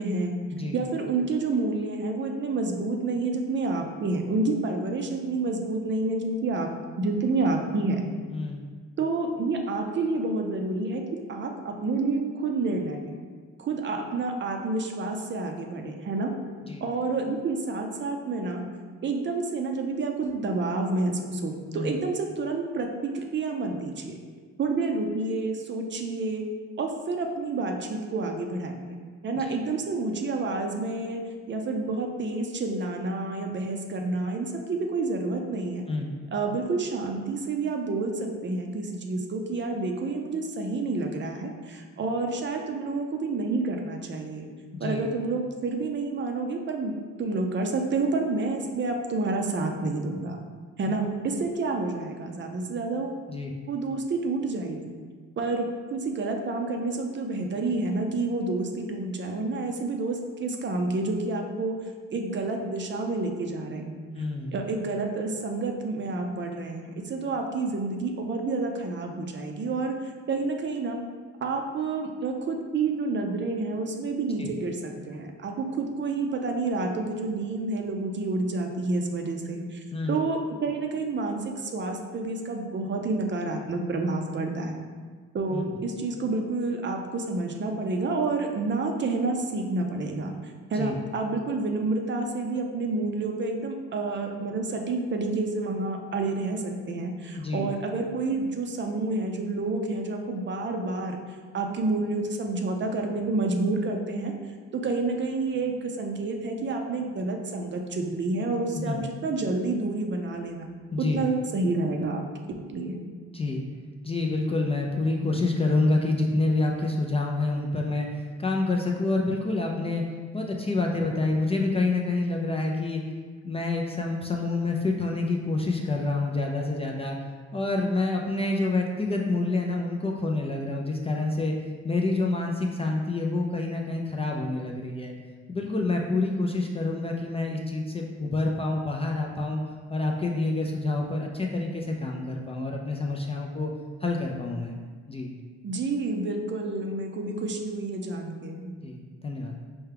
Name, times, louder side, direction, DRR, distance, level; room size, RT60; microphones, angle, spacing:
voice 1, 0.0-0.4 0.7-6.7 7.0-8.0 9.0-13.2 13.6-16.3 16.8-18.6 19.0-24.1 24.6-26.4 26.8-29.0 29.2-31.2 31.5-35.8 36.3-44.5 44.8-50.4 50.8-53.2 53.7-54.9 55.4-61.7 62.1-64.0 64.5-71.0 71.4-84.8 85.3-90.3 90.7-101.2 101.5-104.3 104.7-110.7 111.0-112.2 112.7-113.0 145.6-148.7, right 3 dB, 40° right, 3 dB, 0.5 m, -29 dB
voice 2, 0.5-0.8 8.3-8.6 16.7-16.8 21.7-22.0 29.4-29.6 35.9-36.1 44.7-45.0 50.9-51.0 53.3-53.5 64.1-64.6 74.4-74.5 79.9-80.2 85.5-85.6 90.7-90.9 97.4-97.7 108.8-109.0 110.9-111.2 113.3-113.6 114.0-120.0 120.3-123.0 123.4-127.2 127.5-131.5 131.8-135.1 135.5-139.6 139.9-143.7 144.0-144.8 145.1-145.3 148.8-149.6, left 2 dB, 20° left, 0 dB, 0.3 m, -27 dB
4.5 x 2.2 x 3.3 m, 1.5 s
cardioid pair, 90°, 30 cm